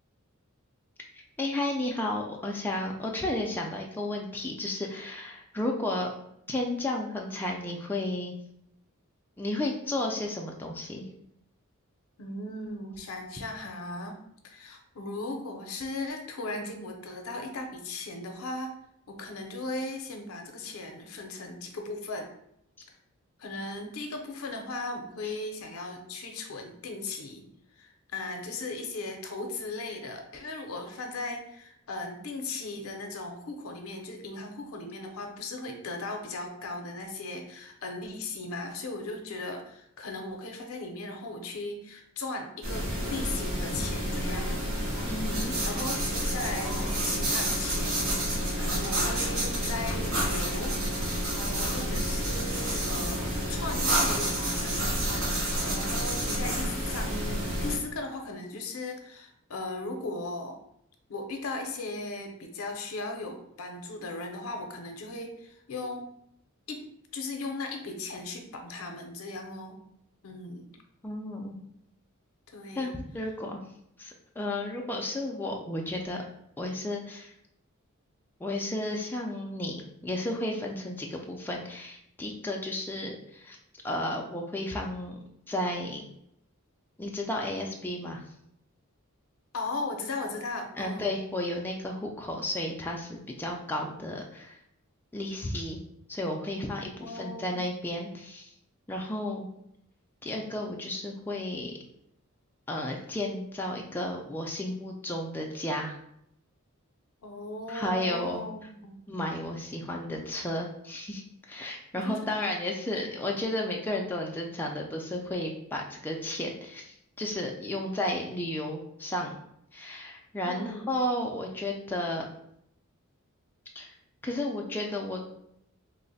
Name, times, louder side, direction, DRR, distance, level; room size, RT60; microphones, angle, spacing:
voice 1, 1.4-6.1 6.5-8.3 9.4-11.0 25.2-25.3 45.0-45.6 47.0-47.1 71.0-71.6 72.8-73.6 74.0-76.2 76.6-77.3 78.4-83.6 83.8-85.2 85.5-86.0 87.0-88.2 90.8-94.6 95.1-95.8 96.1-98.5 98.9-99.5 100.2-101.7 102.7-106.0 107.7-108.4 109.1-111.2 111.5-119.3 119.7-122.3 123.8-124.0 124.2-125.3, left 1 dB, 10° left, -1 dB, 0.3 m, -33 dB
voice 2, 12.2-14.2 14.4-18.7 19.1-22.3 23.4-27.4 27.8-44.5 45.3-50.8 51.4-60.6 61.1-66.1 66.7-66.9 67.1-69.8 70.2-70.7 72.5-72.9 89.5-91.1 97.0-97.6 107.2-109.0 111.9-112.2 112.9-113.1 120.4-120.9, left 2 dB, 75° left, 3 dB, 0.6 m, -37 dB
sound 1, 42.6-57.8, right 1 dB, 85° right, 1.2 m, -29 dB
3.1 x 2.1 x 3.9 m, 0.75 s
head